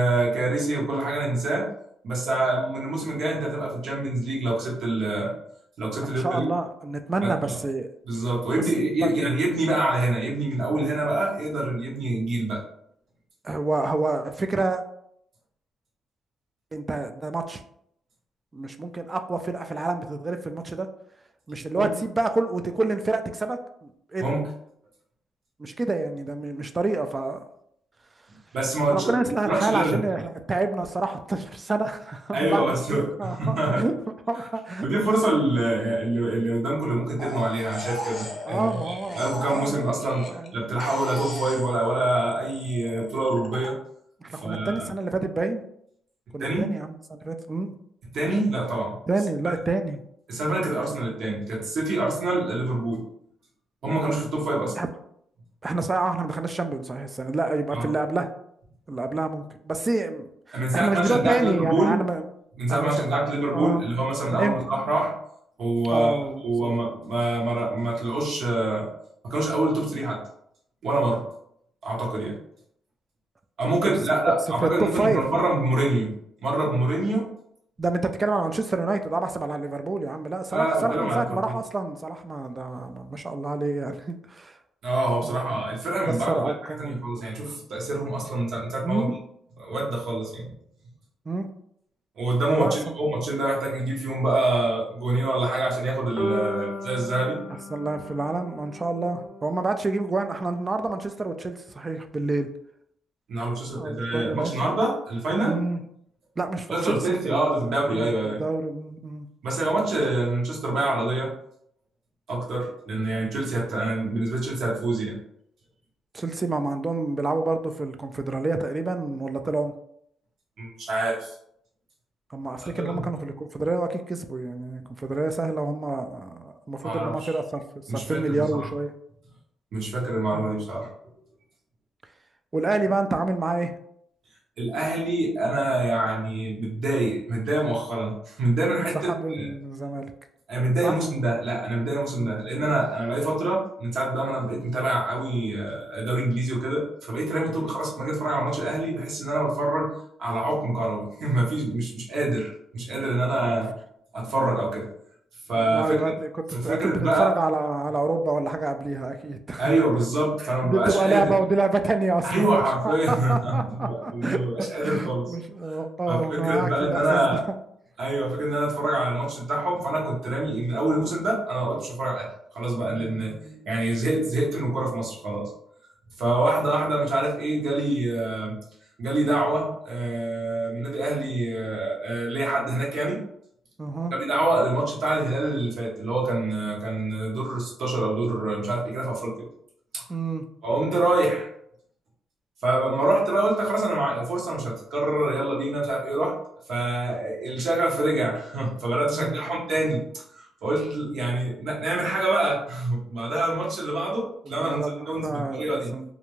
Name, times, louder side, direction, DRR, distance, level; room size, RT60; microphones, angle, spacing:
voice 1, 0.0-1.7 2.0-5.3 5.8-6.4 7.2-7.6 8.1-12.6 21.8-21.9 24.2-24.5 28.5-29.2 29.5-30.0 32.3-33.9 34.4-34.5 34.8-43.8 44.3-44.9 46.4-46.7 48.1-49.0 50.3-53.0 53.8-54.7 57.7-57.9 60.5-62.0 62.6-65.1 65.6-66.2 66.4-68.9 69.2-70.2 70.8-71.2 71.8-72.3 73.6-76.1 76.4-77.3 80.5-81.6 84.8-86.5 86.8-89.1 89.6-90.5 92.2-97.4 103.3-105.6 106.7-108.4 109.4-111.3 112.3-115.2 120.6-121.3 122.8-123.0 126.8-127.3 127.9-128.6 129.7-130.9 134.6-139.5 140.5-149.9 150.2-153.7 154.1-154.9 155.5-156.0 156.5-157.3 159.6-161.3 162.2-165.3 165.7-165.8 166.1-167.4 168.0-172.3 172.5-175.5 176.2-178.5 179.0-183.2 184.3-189.5 189.9-190.0 190.6-191.5 192.6-196.3 196.7-200.0 200.3-205.9, right 2 dB, 65° right, -3 dB, 1.0 m, -26 dB
voice 2, 6.0-7.9 8.7-9.3 13.4-14.8 16.7-17.6 18.5-20.9 21.5-24.3 25.6-27.4 28.9-33.9 34.3-34.9 38.5-39.9 40.3-40.6 44.2-45.6 46.3-47.8 49.1-50.0 54.8-54.9 55.6-58.3 58.9-62.2 62.7-63.8 64.3-64.6 65.9-66.8 73.8-73.9 74.6-75.2 77.8-84.6 85.2-85.6 86.1-87.0 88.8-89.2 91.3-91.5 92.6-92.9 97.7-102.5 103.5-104.7 105.4-105.8 106.4-107.0 107.2-109.3 116.1-119.7 122.3-128.9 130.3-130.5 132.5-133.7 138.9-140.1 140.8-141.0 142.1-142.3 147.5-147.7 155.5-159.8 160.4-162.6 162.8-167.4 183.8-184.1 190.1-190.5 199.1-199.4 204.5-206.1, right 3 dB, 25° right, 8 dB, 0.3 m, -28 dB
sound 1, 37.2-40.5 40.8-43.7, left 1 dB, 40° left, 0.6 m, -36 dB
sound 2, 96.2-100.3, left 1 dB, ahead, 0.7 m, -35 dB
2.5 x 2.2 x 3.0 m, 0.71 s
cardioid pair, 90°, 0 cm